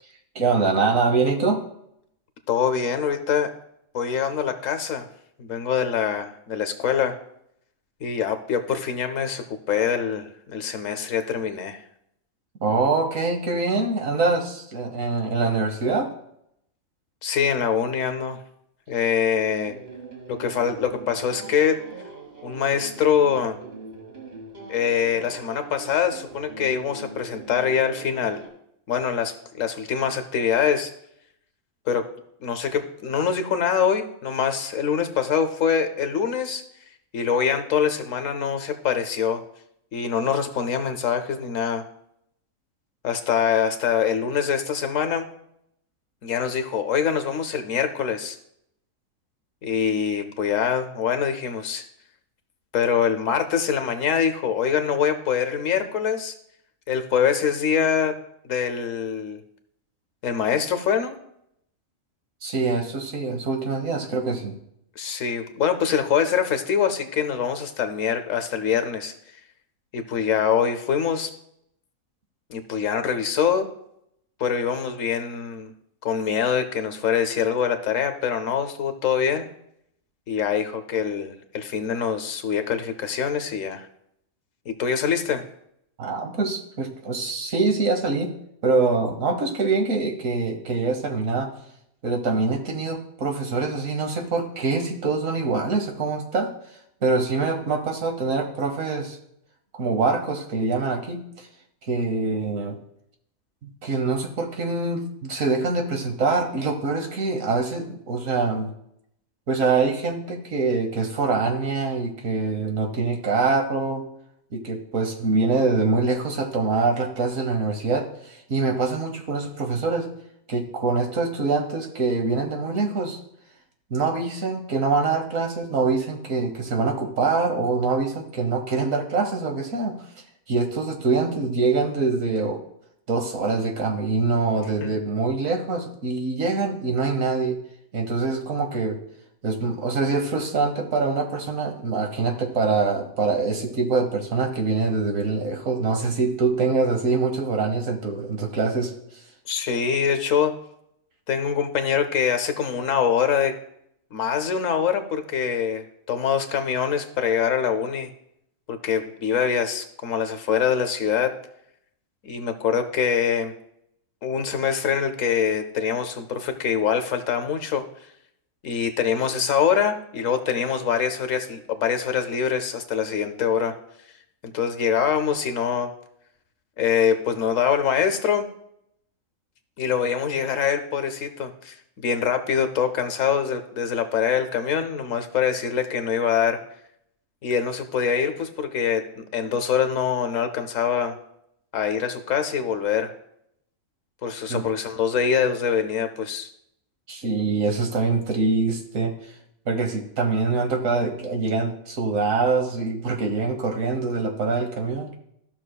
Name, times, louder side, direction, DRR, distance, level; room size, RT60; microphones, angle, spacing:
voice 1, 0.3-1.6 12.6-16.1 62.4-64.6 86.0-88.3 88.6-91.5 92.0-96.5 97.0-99.2 99.8-101.5 101.9-102.8 103.6-108.7 109.5-114.0 114.5-120.1 120.5-123.2 123.9-130.0 130.5-132.6 133.1-137.6 137.9-139.0 139.4-149.2 194.5-194.6 197.1-199.1 199.7-205.1, right 3 dB, 70° right, 4 dB, 1.6 m, -24 dB
voice 2, 2.5-3.5 3.9-5.1 5.4-7.2 8.0-11.8 17.2-18.4 18.9-19.7 20.3-21.8 22.4-23.6 24.7-28.4 28.9-30.9 31.9-32.1 32.4-36.6 37.1-39.4 39.9-41.8 43.0-45.3 46.2-48.4 49.6-51.8 52.7-56.4 56.9-58.1 58.4-59.4 60.2-61.2 65.0-69.1 69.9-71.3 72.5-73.7 74.4-75.7 76.0-79.5 80.3-83.9 84.7-85.4 134.8-134.9 149.5-150.5 151.3-153.5 154.1-158.1 158.7-161.3 162.2-163.5 164.2-167.8 168.6-173.7 174.4-175.9 176.8-178.4 179.8-186.6 187.4-191.2 191.7-193.1 194.2-196.5, left 7 dB, 70° left, 8 dB, 1.1 m, -24 dB
sound 1, 19.6-28.5, right 3 dB, 30° right, 1.9 m, -41 dB
14.5 x 5.9 x 2.3 m, 0.74 s
omnidirectional pair, 1.4 m